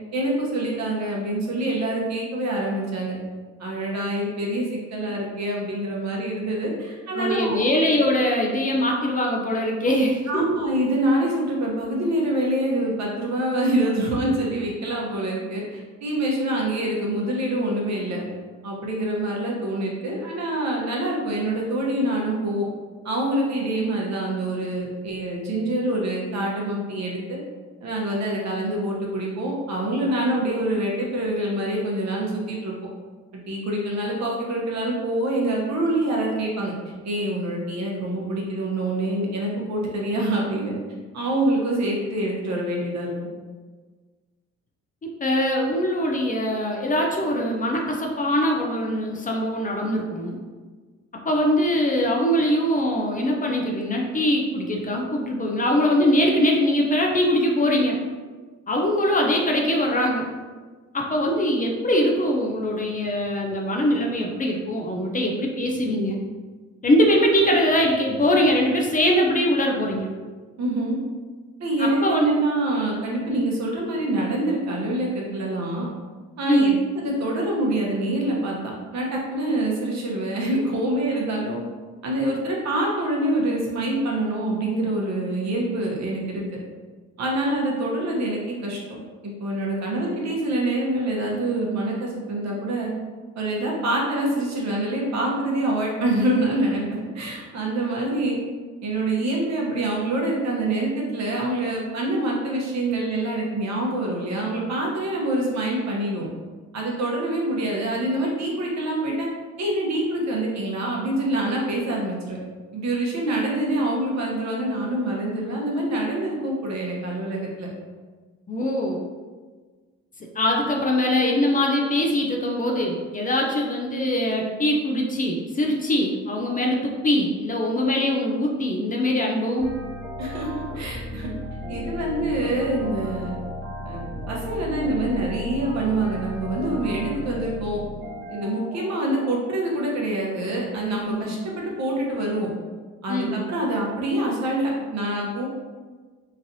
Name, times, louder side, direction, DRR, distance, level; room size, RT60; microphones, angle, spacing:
voice 1, 0.1-3.2 3.6-7.6 10.3-18.2 18.6-22.6 23.0-27.4 27.8-32.7 33.3-36.7 37.0-40.7 41.1-43.1 70.6-71.0 71.6-75.9 76.4-78.6 78.9-81.6 82.0-86.4 87.2-88.8 89.2-92.9 93.4-98.4 98.8-106.3 106.7-109.3 109.6-112.4 112.7-117.7 130.2-131.3 131.7-133.4 133.9-137.8 138.3-142.5 143.0-145.5, right 1 dB, 60° right, -2 dB, 0.9 m, -25 dB
voice 2, 7.1-10.4 45.2-50.4 51.2-58.0 58.7-60.3 60.9-66.2 66.8-70.1 71.8-72.3 73.3-73.4 76.5-76.8 118.5-119.0 120.3-129.7 141.2-141.4 143.1-143.4, left 1 dB, 30° left, 0 dB, 0.4 m, -22 dB
sound 1, 129.6-139.4, equal, 35° right, 1.0 m, -35 dB
3.1 x 2.5 x 2.6 m, 1.4 s
cardioid pair, 90°, 30 cm